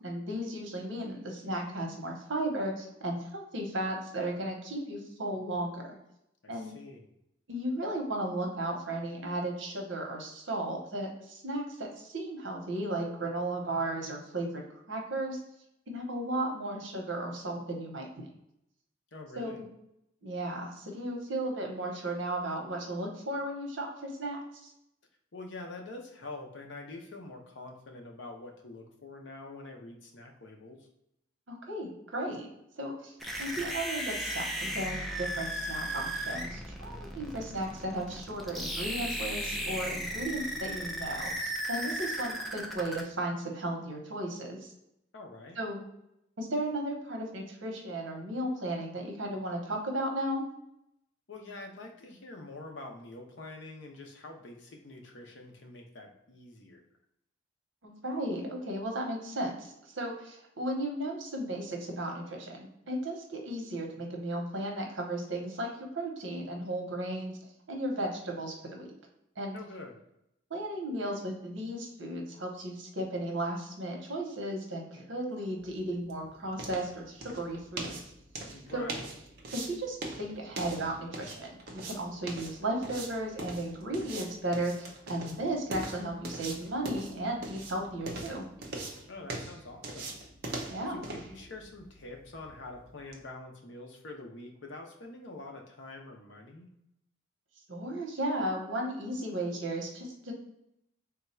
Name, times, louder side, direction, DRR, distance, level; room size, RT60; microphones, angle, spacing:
voice 1, 0.0-6.0 6.5-6.7 7.5-15.4 15.9-18.3 19.3-19.7 20.2-24.7 31.5-32.5 32.8-33.1 33.4-44.7 45.6-45.8 46.4-50.5 57.8-67.4 67.7-68.9 69.4-69.6 70.5-78.0 78.7-78.9 79.5-88.5 90.7-91.0 97.7-100.3, right 1 dB, 75° right, 1 dB, 0.9 m, -35 dB
voice 2, 6.4-7.1 19.1-19.6 25.3-30.9 45.1-45.6 51.3-56.8 69.5-69.9 78.5-79.1 89.1-90.2 90.9-96.7, left 2 dB, 65° left, 2 dB, 0.7 m, -46 dB
sound 1, 33.2-43.0, equal, ahead, 0.4 m, -36 dB
sound 2, 75.4-93.3, right 2 dB, 55° right, 0.7 m, -42 dB
3.5 x 2.3 x 4.2 m, 0.80 s
head